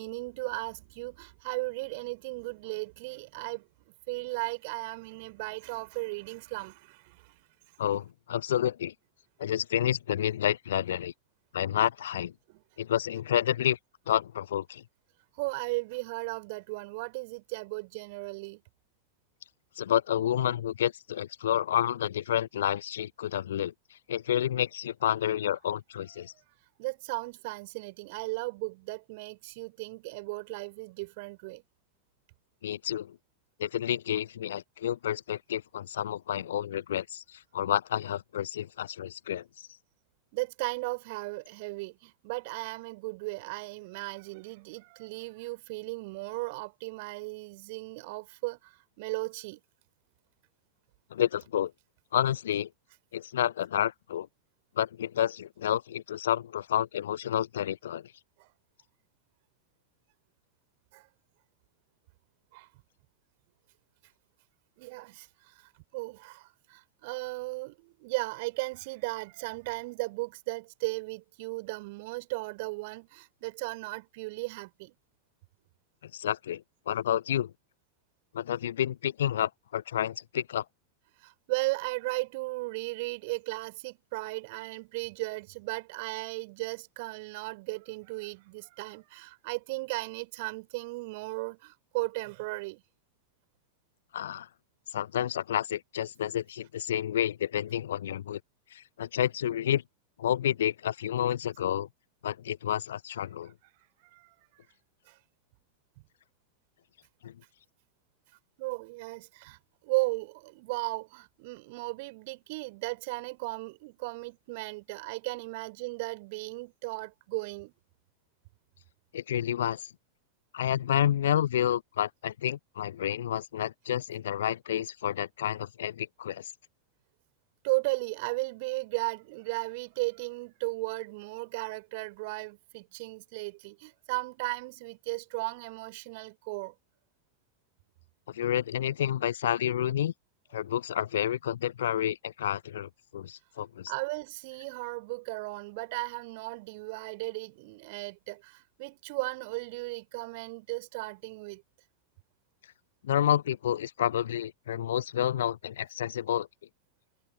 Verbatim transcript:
Meaning to ask you, have you read anything good lately? I feel like I am in a bit of a reading slump. Oh, absolutely. I just finished The Midnight Library by Matt Haig. It was incredibly thought-provoking. Oh, I will be heard of that one. What is it about generally? It's about a woman who gets to explore all the different lives she could have lived. It really makes you ponder your own choices. That sounds fascinating. I love book that makes you think about life in different way. Me too. Definitely gave me a new perspective on some of my own regrets or what I have perceived as regrets. That's kind of hev- heavy, but I am a good way. I imagine. Did it leave you feeling more optimizing of uh, Melochi? A bit of both. Honestly, it's not a dark book, but it does delve into some profound emotional territory. Yes. Oh. Uh, yeah, I can see that. Sometimes the books that stay with you the most are the one that are not purely happy. Exactly. What about you? What have you been picking up or trying to pick up? Well, I try to reread a classic Pride and Prejudice, but I just cannot get into it this time. I think I need something more contemporary. Ah, sometimes a classic just doesn't hit the same way depending on your mood. I tried to read Moby Dick a few moments ago, but it was a struggle. Oh, yes. Oh, wow. M- Moby Dicky, that's an a com- commitment. I can imagine that being thought going. It really was. I admire Melville, but I think my brain was not just in the right place for that kind of epic quest. Totally. I will be gra- gravitating toward more character drive fitchings lately, sometimes with a strong emotional core. Have you read anything by Sally Rooney? Her books are very contemporary and character fos- focused. I will see her book around, but I have not divided it yet. Which one would you recommend starting with? Normal People is probably her most well-known and accessible.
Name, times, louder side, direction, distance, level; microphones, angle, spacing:
voice 1, 0.0-3.7 4.1-7.3 12.5-12.6 15.4-18.6 26.2-26.3 26.8-31.6 40.3-49.6 58.4-58.5 60.9-61.1 62.5-62.7 64.8-65.5 65.9-74.9 81.2-92.8 104.1-104.3 105.1-105.2 108.6-109.6 109.8-117.7 127.6-136.7 143.9-151.6, right 24 dB, 50° right, 3.3 m, -36 dB
voice 2, 7.8-8.9 9.4-11.1 11.5-12.3 12.8-13.8 14.1-14.8 19.8-26.3 32.6-33.2 33.6-39.7 51.1-51.7 52.1-52.7 53.1-54.3 54.8-58.1 76.0-77.5 78.3-80.6 94.1-94.5 94.9-98.4 98.7-99.8 100.2-101.9 102.2-103.5 107.2-107.3 119.1-119.9 120.5-126.5 138.3-140.1 140.5-143.9 153.0-156.5, left 10 dB, 60° left, 0.4 m, -29 dB
figure-of-eight pair, 90°, 0 cm